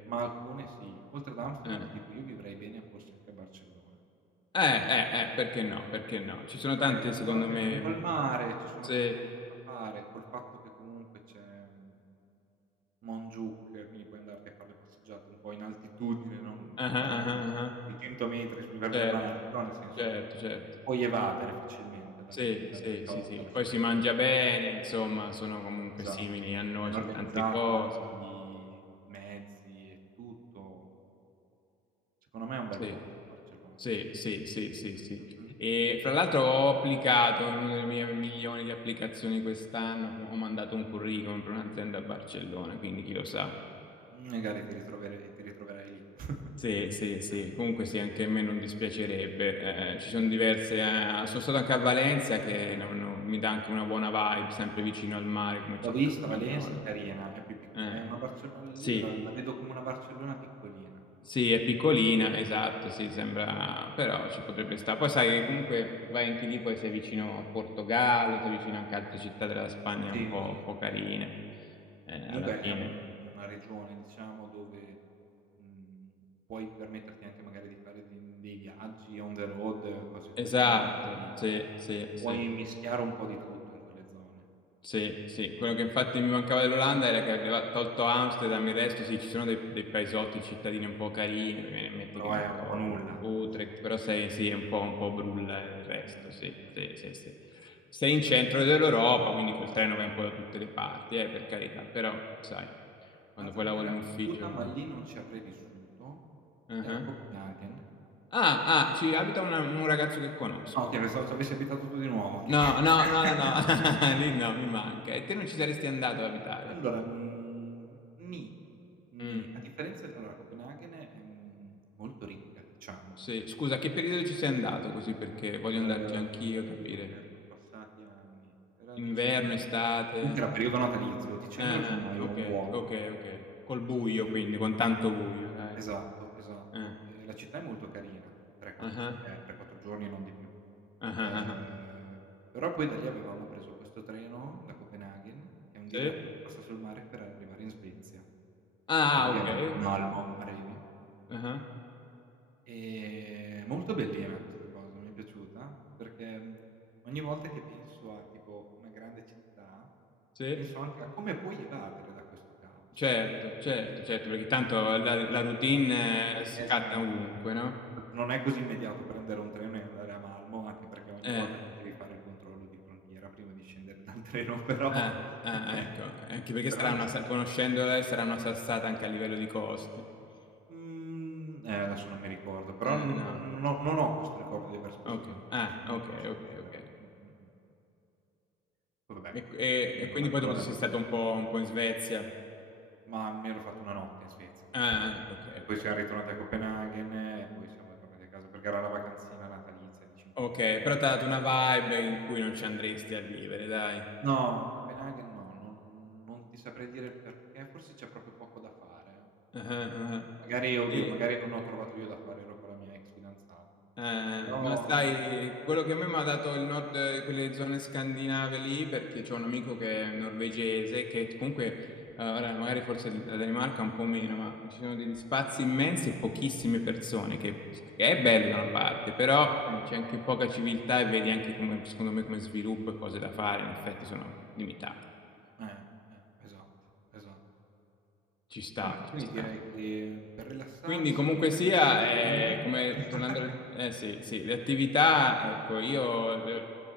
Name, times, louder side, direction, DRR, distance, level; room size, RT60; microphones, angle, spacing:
voice 1, 0.0-1.8 2.1-4.0 6.8-9.3 9.7-10.4 10.8-11.1 11.3-12.1 13.0-14.7 15.1-17.4 17.9-20.0 20.9-23.5 23.9-24.0 25.9-26.2 26.8-30.9 32.3-33.0 33.5-33.8 34.9-35.1 35.4-35.5 44.1-46.4 47.3-47.4 55.8-57.4 57.9-61.0 62.2-62.4 70.1-70.6 70.9-71.0 72.3-74.9 75.6-76.2 76.5-81.3 82.2-84.4 85.5-85.8 92.1-93.4 96.1-96.9 103.4-103.9 104.2-106.2 106.8-107.0 107.3-107.8 110.7-113.4 116.7-118.5 119.1-123.2 125.7-127.2 127.7-128.5 128.8-129.6 130.2-132.7 134.0-134.4 135.7-138.3 138.6-139.4 139.7-140.5 141.2-142.2 142.5-145.5 145.7-146.1 146.6-148.2 149.2-150.8 152.7-154.4 154.7-156.6 157.0-159.2 159.6-159.9 160.6-163.0 166.5-167.0 168.1-171.5 171.8-175.0 175.5-175.9 176.7-177.0 180.7-185.4 185.8-186.2 186.6-186.8 187.2-187.5 189.1-189.3 189.9-190.7 193.1-194.8 195.5-200.6 204.2-208.2 208.5-209.3 210.4-213.6 214.5-215.1 229.7-229.8 235.6-235.8 236.1-236.7 237.1-237.4 238.8-241.1 241.3-242.5 243.0-243.4, right 4 dB, 55° right, 4 dB, 1.5 m, -38 dB
voice 2, 4.5-7.8 8.8-9.2 16.8-17.7 18.9-19.2 20.0-20.6 22.3-27.3 27.5-27.9 32.8-32.9 33.8-35.2 35.6-43.5 46.6-55.8 56.3-56.7 57.7-58.0 58.8-59.1 61.2-71.3 72.1-72.9 80.4-82.4 84.8-92.8 93.2-97.2 97.5-102.7 103.4-104.7 106.7-107.1 108.3-110.7 112.5-116.7 119.2-119.4 123.2-127.1 129.0-130.4 131.6-133.4 133.7-135.8 136.7-136.9 138.8-139.2 141.0-141.6 145.9-146.1 148.9-149.7 151.3-151.6 160.4-160.6 163.0-167.7 171.2-171.5 174.9-175.1 175.4-179.9 182.9-183.4 185.1-185.2 185.5-186.9 189.3-192.3 194.7-195.6 200.4-204.0 209.5-210.3 210.9-211.1 214.0-221.9 222.2-229.5 229.9-234.9 238.5-238.9 239.4-239.5 240.9-243.5 243.7-246.6, left 3 dB, 25° left, 5 dB, 1.2 m, -31 dB
23.0 x 14.0 x 4.4 m, 2.9 s
cardioid pair, 110°, 17 cm